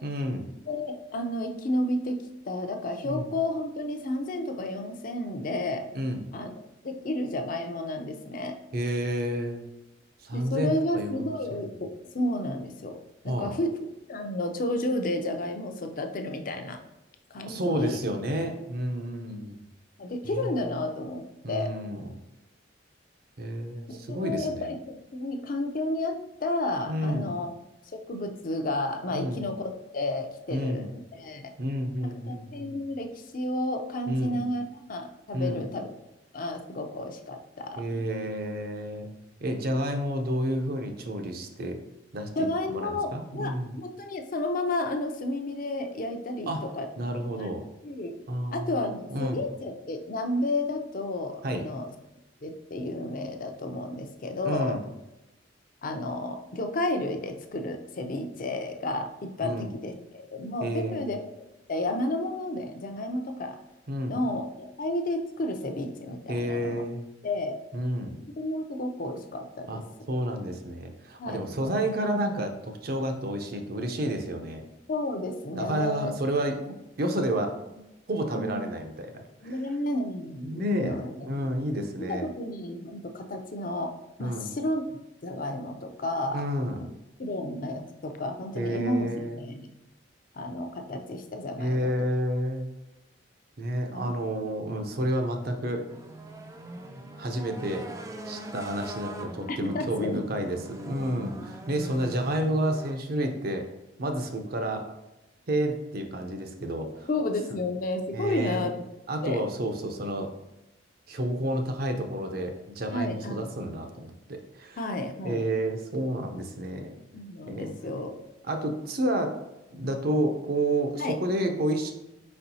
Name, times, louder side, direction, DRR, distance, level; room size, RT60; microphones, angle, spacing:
voice 1, 0.0-0.5 3.0-3.3 5.9-6.2 8.7-9.6 10.2-11.7 13.3-13.5 17.5-19.6 20.2-20.5 21.4-22.1 23.4-24.7 26.9-27.3 29.1-29.4 30.5-30.9 31.6-32.8 34.1-34.5 35.3-35.6 37.8-39.1 39.4-41.8 42.1-43.7 46.5-46.7 47.0-47.7 48.3-48.8 49.1-49.4 51.4-51.6 54.4-54.8 59.4-59.7 60.6-61.1 63.9-64.2 66.3-67.0 67.7-68.2 69.7-69.8 70.1-74.6 75.5-76.6 77.0-77.6 78.1-79.6 80.4-82.3 84.2-84.5 86.3-86.8 88.5-89.5 91.6-92.7 93.6-95.8 97.2-97.8 98.3-103.6 104.0-104.9 105.5-107.1 107.5-107.6 108.1-108.6 109.1-110.3 111.1-114.8 115.2-116.9 117.5-117.7 118.5-119.3 119.7-121.9, right 1 dB, 55° right, 5 dB, 0.6 m, -30 dB
voice 2, 0.7-2.2 2.5-5.8 6.3-6.5 6.8-8.6 10.3-11.9 12.1-13.0 13.2-13.7 14.1-16.8 17.3-18.1 20.0-21.7 23.9-27.6 27.9-31.5 32.0-35.9 36.3-38.0 42.4-46.9 47.2-47.5 47.8-48.2 48.5-51.9 52.4-54.8 55.8-61.3 61.7-63.6 64.1-64.4 64.8-66.8 67.2-67.6 68.4-69.8 71.2-71.8 74.9-76.2 76.7-76.8 78.3-78.6 79.4-81.7 82.0-83.9 84.2-84.8 85.2-86.4 87.2-89.7 90.3-91.9 93.9-94.1 99.5-100.2 107.1-108.9 109.2-109.4 112.9-113.5 114.8-115.4 117.1-118.2 121.0-121.2, left 1 dB, 45° left, 6 dB, 0.5 m, -32 dB
sound 1, 95.9-102.9, right 1 dB, 15° right, 0.3 m, -41 dB
4.6 x 4.3 x 2.7 m, 0.95 s
head